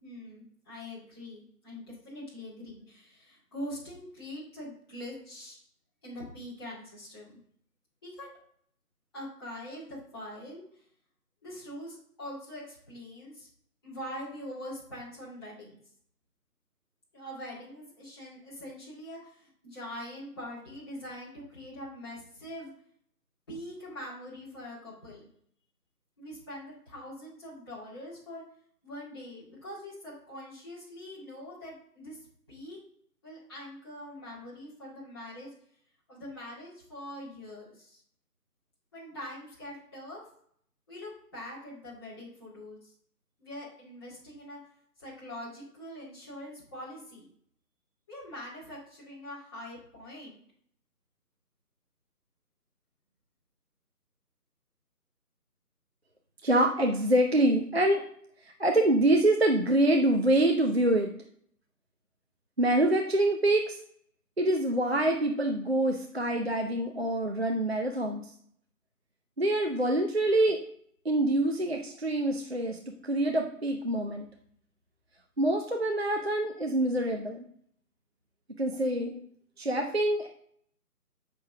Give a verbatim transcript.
Hmm, I agree. I definitely agree. Ghosting creates a glitch in the pecan system. We can't archive the file. This rules also explains why we overspend on weddings. A wedding is essen- essentially a giant party designed to create a massive peak memory for a couple. We spend the thousands of dollars for one day because we subconsciously know that this peak will anchor our memory for the marriage of the marriage for years. When times get tough, we look back at the wedding photos. We are investing in a psychological insurance policy. We are manufacturing a high point. Yeah, exactly. And I think this is the great way to view it. Manufacturing peaks, it is why people go skydiving or run marathons. They are voluntarily inducing extreme stress to create a peak moment. Most of a marathon is miserable. You can say chafing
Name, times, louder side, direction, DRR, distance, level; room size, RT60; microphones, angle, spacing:
voice 1, 0.0-5.6 6.0-7.4 8.0-8.3 9.1-10.8 11.4-13.5 13.8-15.8 17.1-22.7 23.5-25.3 26.2-28.4 28.8-32.2 32.5-32.8 33.2-35.5 36.1-38.0 38.9-40.2 40.9-42.9 43.4-44.6 45.0-47.3 48.1-50.4, left 1 dB, 15° left, -9 dB, 2.2 m, -43 dB
voice 2, 56.4-58.0 58.6-61.1 62.6-63.8 64.4-68.3 69.4-70.6 71.0-74.3 75.4-77.5 78.6-79.2 79.6-80.3, right 1 dB, 40° right, 3 dB, 0.6 m, -25 dB
7.6 x 6.1 x 3.5 m, 0.63 s
figure-of-eight pair, 175°, 47 cm